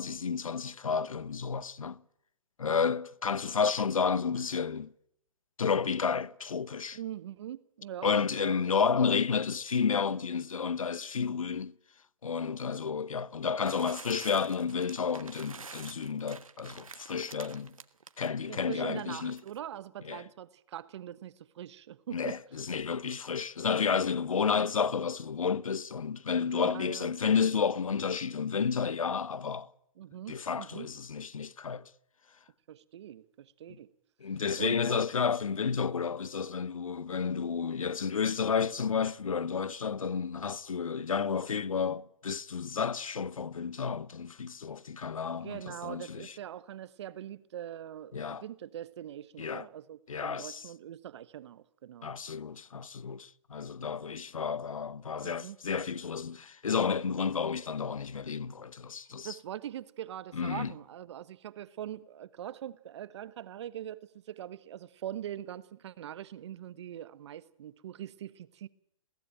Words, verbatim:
achtundzwanzig, siebenundzwanzig Grad, irgendwie sowas. Ne? Äh, kannst du fast schon sagen, so ein bisschen tropikal, tropisch. Mhm, ja. Und im Norden regnet es viel mehr und, die, und da ist viel Grün. Und also, ja, und da kann es auch mal frisch werden im Winter und im, im Süden da, also frisch werden. Kennen die, ja, kennen die eigentlich Nacht, nicht. Oder? Also bei dreiundzwanzig ja. Grad klingt das nicht so frisch. Nee, ist nicht wirklich frisch. Das ist natürlich alles eine Gewohnheitssache, was du gewohnt bist. Und wenn du dort ja, lebst, ja. empfindest du auch einen Unterschied im Winter, ja, aber mhm. de facto mhm. ist es nicht, nicht kalt. Ich verstehe, verstehe. Deswegen ist das klar, für den Winterurlaub ist das, wenn du, wenn du jetzt in Österreich zum Beispiel oder in Deutschland, dann hast du Januar, Februar, bist du satt schon vom Winter und dann fliegst du auf die Kanaren. Genau, und das, natürlich... das ist ja auch eine sehr beliebte ja. Winterdestination, ja. also für ja, Deutschen und Österreichern auch. Genau. Absolut, absolut. Also da, wo ich war, war, war sehr, mhm. sehr viel Tourismus. Ist auch mit dem Grund, warum ich dann da auch nicht mehr leben wollte. Das, das, das wollte ich jetzt gerade sagen. Mhm. Also ich habe ja von, gerade von Gran Canaria gehört, das ist ja, glaube ich, also von den ganzen Kanarischen Inseln die am meisten touristifiziert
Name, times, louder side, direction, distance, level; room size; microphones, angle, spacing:
voice 1, 0.0-2.0 2.6-4.9 5.6-7.0 8.0-11.7 12.2-17.8 18.2-19.4 20.0-20.2 22.1-29.7 30.3-31.9 34.2-46.3 48.1-48.4 49.4-49.7 50.1-50.6 52.0-59.3 60.3-60.7, left 6 dB, 80° left, 0.8 m, -31 dB
voice 2, 6.9-8.7 18.5-22.4 23.9-24.0 26.5-27.1 30.0-30.9 32.7-33.9 34.6-35.0 45.4-52.1 55.2-55.6 58.9-68.7, right 11 dB, 55° right, 1.1 m, -42 dB
sound 1, 13.6-18.5 19.3-19.6, right 4 dB, 90° right, 1.4 m, -48 dB
22.0 x 16.0 x 8.9 m
figure-of-eight pair, 125°, 17 cm